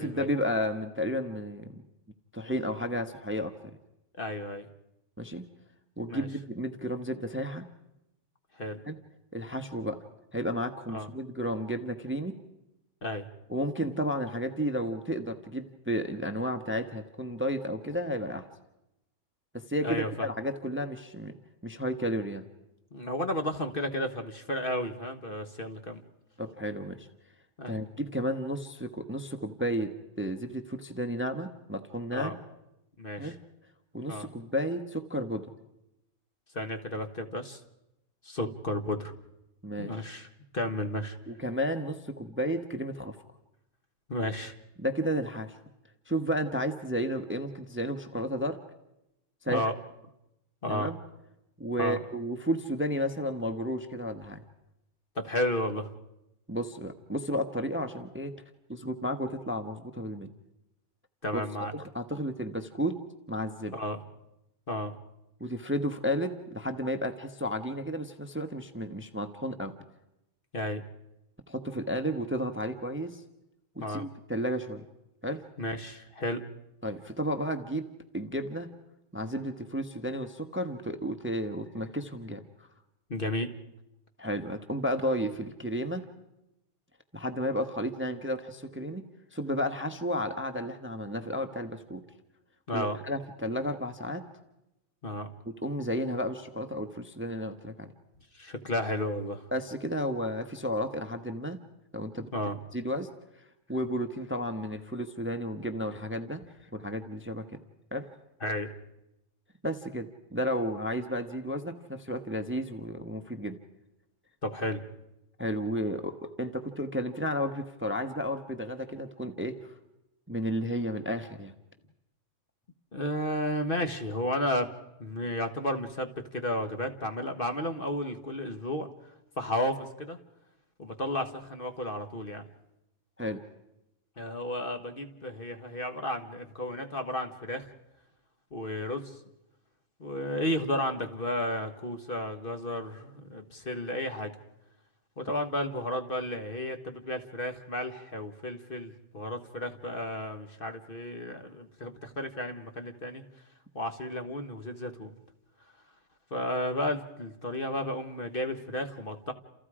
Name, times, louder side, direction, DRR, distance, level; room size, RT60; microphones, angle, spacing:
voice 1, 0.0-1.8 2.3-3.5 5.2-5.4 6.0-7.6 8.8-9.0 9.3-10.0 10.3-12.4 13.5-18.5 19.5-21.3 21.6-22.5 26.4-27.1 27.6-29.9 30.2-32.3 33.2-33.3 33.9-35.5 39.6-40.0 41.3-43.2 44.8-45.6 46.1-48.6 49.4-49.7 50.7-51.0 51.6-54.4 56.5-58.3 58.7-60.3 61.3-61.4 61.7-63.0 63.3-63.7 65.4-69.8 71.5-73.2 73.7-74.8 75.2-75.4 76.8-77.8 78.1-78.7 79.1-82.4 84.2-86.0 87.1-89.0 89.3-92.0 92.7-94.2 95.4-97.9 99.5-101.6 101.9-102.3 102.7-103.1 103.7-106.4 106.7-107.6 107.9-108.1 109.6-113.6 115.4-119.7 120.3-121.5 133.2-133.4, equal, 10° right, 7 dB, 1.1 m, -32 dB
voice 2, 4.2-4.7 6.1-6.3 8.6-8.8 10.9-11.1 13.0-13.3 19.8-20.3 22.9-26.0 27.6-27.8 32.1-32.3 33.0-33.3 34.1-34.3 36.5-37.6 38.2-39.1 39.8-40.3 40.5-41.2 44.1-44.5 49.5-49.7 50.6-50.9 51.8-52.0 55.1-55.9 61.2-61.7 63.7-64.0 64.7-64.9 70.5-70.8 73.8-74.1 75.6-76.4 83.1-83.5 92.7-93.0 95.0-95.3 98.3-99.5 102.3-102.6 108.4-108.7 114.4-114.8 122.9-124.7 125.0-128.9 129.4-130.2 130.8-132.4 134.2-137.7 138.5-139.2 140.0-144.3 145.2-153.2 153.7-155.1 156.3-159.3, left 1 dB, 40° left, 7 dB, 1.5 m, -33 dB
29.5 x 28.0 x 5.0 m, 0.88 s
omnidirectional pair, 1.5 m